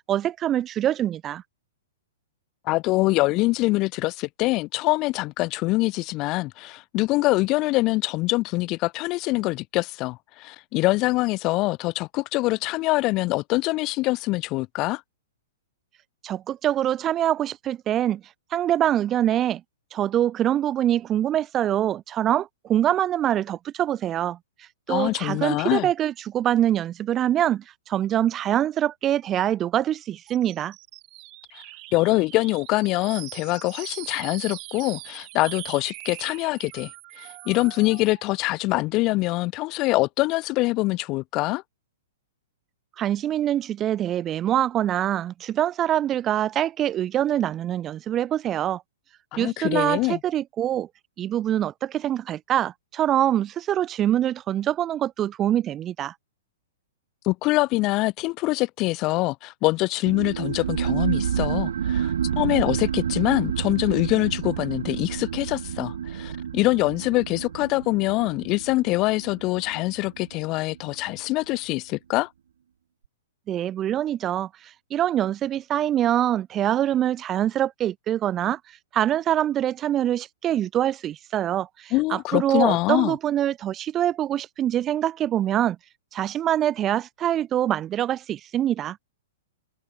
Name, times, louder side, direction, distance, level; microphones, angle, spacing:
voice 1, 0.0-1.4 16.2-18.2 18.5-19.6 19.9-30.7 43.0-48.8 49.4-50.9 51.2-56.1 73.5-85.8 86.1-89.0, right 11 dB, 25° right, 0.7 m, -24 dB
voice 2, 2.7-15.0 24.9-25.9 31.5-31.6 31.9-36.9 37.2-41.6 49.3-50.2 57.2-72.3 81.9-83.2, left 21 dB, 35° left, 0.7 m, -24 dB
sound 1, 30.3-38.3, right 32 dB, 40° right, 1.1 m, -41 dB
sound 2, 60.1-71.2, right 8 dB, 80° right, 0.5 m, -29 dB
hypercardioid pair, 135°, 0 cm